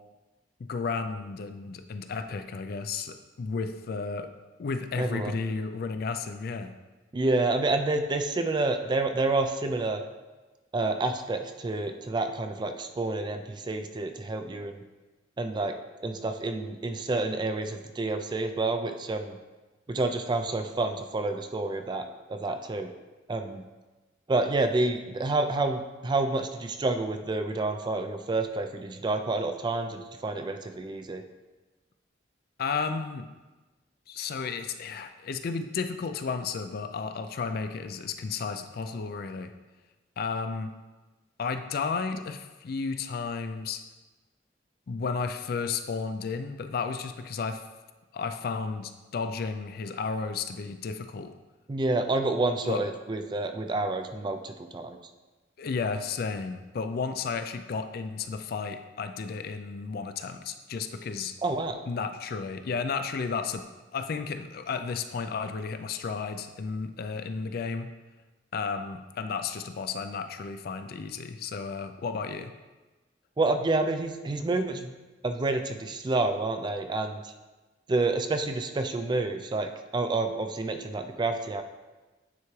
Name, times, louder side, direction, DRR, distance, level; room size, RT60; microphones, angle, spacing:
voice 1, 0.7-4.3 4.6-6.7 32.6-33.3 34.1-39.5 40.2-40.7 41.4-43.8 44.9-47.6 48.1-51.3 52.6-52.8 55.6-61.3 61.9-63.6 63.9-67.9 68.5-72.5, left 5 dB, 55° left, 8 dB, 0.4 m, -33 dB
voice 2, 5.0-5.3 7.1-10.0 10.7-14.8 15.4-15.8 16.0-19.4 19.9-22.9 23.3-23.6 24.3-31.2 51.7-55.0 61.4-61.8 73.4-74.9 75.2-77.3 77.9-81.6, right 2 dB, 25° right, 7 dB, 0.4 m, -29 dB
9.3 x 3.5 x 3.1 m, 1.2 s
head